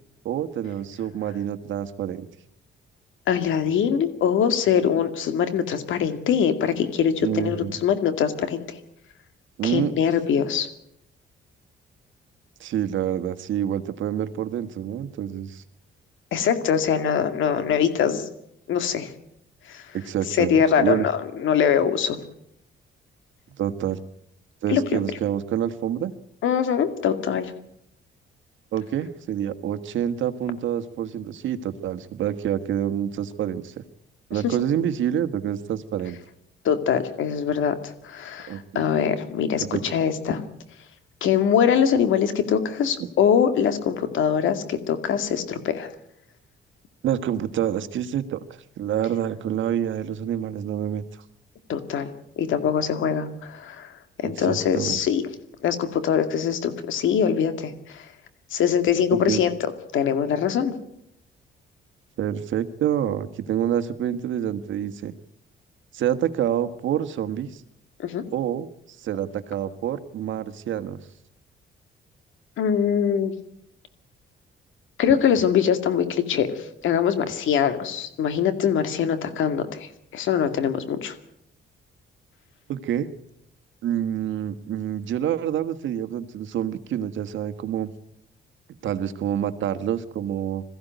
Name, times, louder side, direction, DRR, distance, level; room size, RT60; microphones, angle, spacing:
voice 1, 0.2-2.3 7.2-7.8 9.6-9.9 12.6-15.6 19.9-21.1 23.6-24.0 24.6-26.1 28.7-33.7 34.3-36.2 38.5-38.8 39.6-39.8 43.0-43.1 47.0-48.4 48.8-51.0 54.4-55.0 59.1-59.4 62.2-65.1 65.9-67.6 68.3-68.7 69.0-71.0 82.7-83.1 83.8-87.9 88.8-90.6, right 10 dB, 75° right, 10 dB, 1.6 m, -27 dB
voice 2, 3.3-7.6 7.8-8.8 9.6-10.7 16.3-18.3 18.7-19.1 19.7-20.0 20.3-22.2 24.7-25.0 26.4-27.5 34.3-34.5 36.6-37.8 38.0-40.4 41.2-45.9 51.7-53.9 54.2-55.2 55.6-58.1 58.5-60.7 68.0-68.2 72.6-73.3 75.0-81.1, left 8 dB, 80° left, 9 dB, 2.3 m, -23 dB
21.5 x 15.0 x 9.3 m, 0.77 s
cardioid pair, 90°, 20 cm